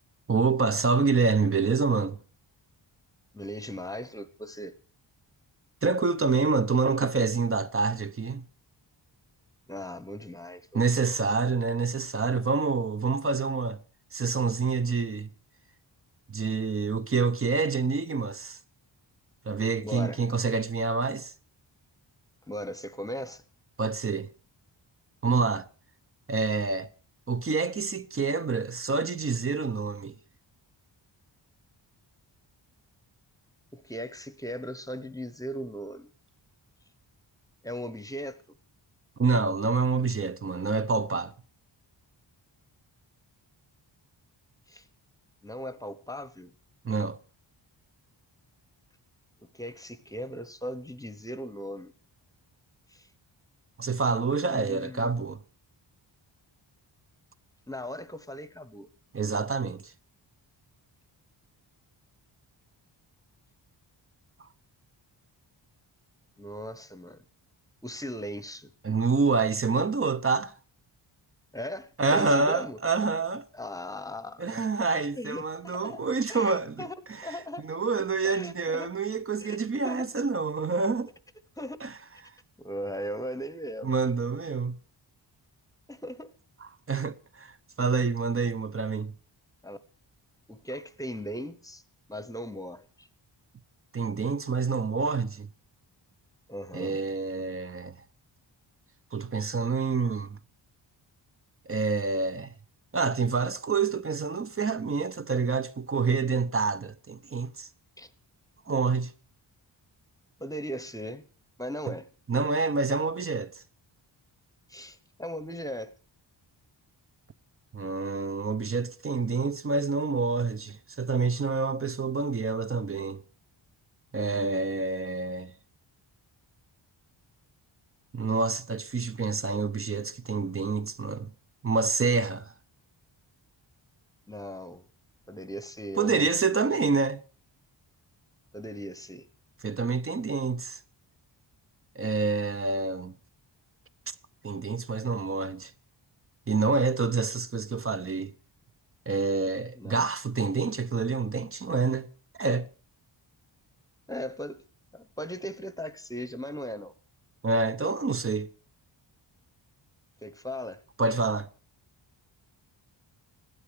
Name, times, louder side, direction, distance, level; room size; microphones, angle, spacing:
voice 1, 0.3-2.2 5.8-8.5 10.7-13.8 14.1-15.3 16.3-18.6 19.5-21.3 23.8-24.3 25.2-25.6 26.3-26.9 27.3-30.1 39.2-41.3 46.8-47.2 53.8-55.4 59.1-59.9 68.8-70.5 72.0-73.4 74.4-77.4 77.6-81.1 81.8-81.9 83.8-84.8 86.9-87.5 87.8-89.1 93.9-95.5 96.7-98.0 99.1-100.4 101.7-102.5 102.9-107.7 108.7-109.1 111.8-111.9 112.3-113.6 117.7-123.2 124.1-125.5 128.1-131.3 131.6-132.5 136.0-137.2 139.6-140.8 142.0-143.1 144.4-145.7 146.5-148.3 149.1-152.1 152.4-152.7 157.4-158.5 161.0-161.5, right 4 dB, 30° right, 0.7 m, -27 dB
voice 2, 3.3-4.7 9.7-10.8 19.8-20.2 22.5-23.4 33.7-36.1 37.6-38.4 44.7-44.9 45.4-46.5 49.5-51.9 52.9-53.1 54.5-55.1 57.7-58.9 66.4-67.2 67.8-68.7 71.5-72.8 73.5-74.5 75.1-76.0 76.3-76.9 77.2-77.6 78.2-78.9 79.4-79.6 79.8-80.0 81.6-81.8 82.6-84.0 84.3-84.4 85.9-86.3 89.6-89.8 90.5-91.8 92.1-93.1 96.5-97.0 108.0-108.1 110.4-111.2 111.6-112.1 114.7-115.9 134.3-134.9 135.3-136.6 138.5-139.3 149.8-150.1 154.1-154.6 154.9-156.9 160.2-160.8, equal, 5° left, 1.0 m, -38 dB
16.0 x 12.0 x 6.4 m
wide cardioid pair, 175°, 46 cm